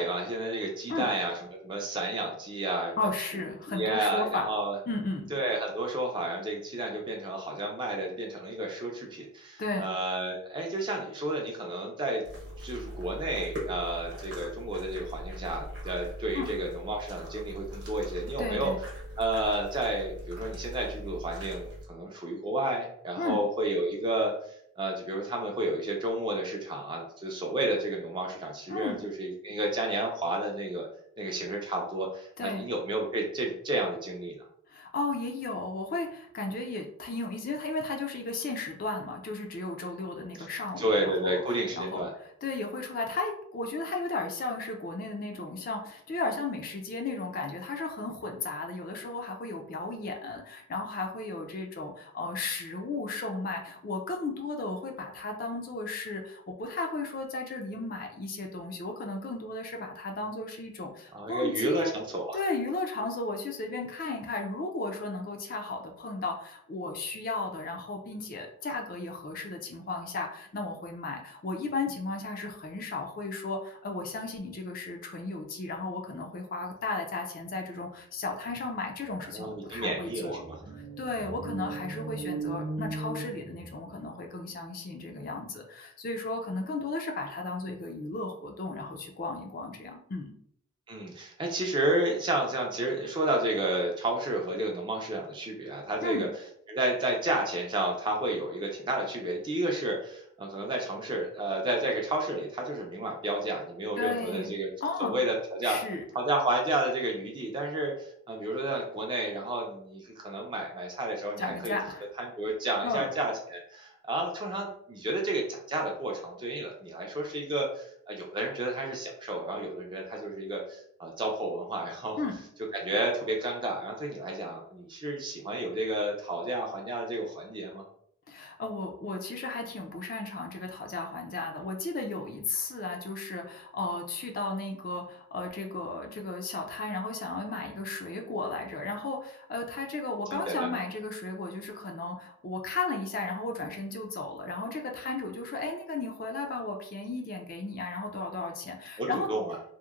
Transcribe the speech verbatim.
啊，现在这个鸡蛋嗯。呀，什么什么散养鸡呀，什么哦，是，很多说啊，然法，后嗯嗯。对，很多说法，然后这个鸡蛋就变成好像卖的变成了一个奢侈品。对。呃，诶，就像你说的，你可能在就是国内，呃，这个中国的这个环境下，呃，对于这嗯。个农贸市场的经历会更多一些。你有没有，对对。呃，在比如说你现在居住的环境可能处于国外，然后嗯。会有一个呃，就比如他们会有一些周末的市场啊，就所谓的这个农贸市场，其实嗯。就是跟一个嘉年华的那个那个形式差不多。啊，你对。有没有这这这样的经历呢？哦，也有，我会感觉也挺有意思，因为它因为它就是一个限时段嘛，就是只有周六的那个上午，对对对，然后固定时然后间段。对，也会出来。它我觉得它有点儿像是国内的那种像就有点儿像美食街那种感觉，它是很混杂的，有的时候还会有表演，然后还会有这种，呃，食物售卖。我更多的我会把它当作是我不太会说在这里买一些东西，我可能更多的是把它当作是一种啊，一个娱乐逛街场所。对，娱乐场所，我去随便看一看，如果说能够恰好地碰到我需要的，然后并且价格也合适的情况下，那我会买。我一般情况下是很少会说，呃，我相信你这个是纯有机，然后我可能会花大的价钱在这种小摊上买，这种事情我已不太经免疫了是会做。吗？对，我可能还是会选择那超市里的那种，我可能会更相信这个样子。所以说可能更多的是把它当做一个娱乐活动，然后去逛一逛这样，嗯。嗯，诶，其实像像其实说到这个超市和这个农贸市场的区别啊，它这个嗯。在在价钱上它会有一个挺大的区别。第一个是，呃，可能在城市呃，在在这个超市里，它就是明码标价，你没有任何的这对，个所谓哦，的讨价是。讨价还价的这个余地。但是，呃，比如说在国内，然后你可能买买菜的时候，你还可以和讲个价，摊主讲一下嗯。价钱。然后通常你觉得这个讲价的过程对于你你来说是一个呃，有的人觉得它是享受，然后有的人觉得它就是一个，呃，糟粕文化，然后嗯。就感觉特别尴尬。然后对你来讲，你是喜欢有这个讨价还价的这个环节吗？呃，我我其实还挺不擅长这个讨价还价的。我记得有一次啊，就是，呃，去到那个，呃，这个这个小摊，然后想要买一个水果来着。然后，呃，它这个我刚想买这个水果，就是可能我看了一下，然后我转身就走了。然后这个摊主就说：“诶，那个你回来吧，我便宜一点给你啊，然后多少多少钱。”好然后主动啊。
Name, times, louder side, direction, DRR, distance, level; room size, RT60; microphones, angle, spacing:
voice 1, 0.0-1.3 1.6-3.0 3.7-4.8 5.3-12.2 12.6-18.7 19.2-30.9 31.2-34.4 40.8-42.1 61.1-62.4 79.3-80.5 90.9-96.3 96.7-104.7 105.0-105.8 106.1-111.7 112.2-122.2 122.7-127.8 140.3-140.7 149.0-149.6, right 1 dB, 25° right, 1 dB, 0.4 m, -31 dB
voice 2, 3.0-4.5 4.9-5.3 9.6-9.9 16.3-16.5 18.4-18.8 23.2-23.4 28.7-29.0 32.4-32.6 34.7-41.4 41.7-42.1 42.4-61.9 62.3-80.4 81.0-90.3 96.0-96.3 104.0-104.5 104.8-105.2 105.6-106.0 111.4-112.1 112.8-113.1 122.2-122.4 128.3-149.4, left 3 dB, 45° left, 3 dB, 0.4 m, -34 dB
sound 1, 12.2-21.9, equal, 55° right, 0.9 m, -41 dB
sound 2, 78.7-78.8 79.0-84.1, right 3 dB, 80° right, 0.5 m, -39 dB
2.9 x 2.1 x 2.3 m, 0.66 s
head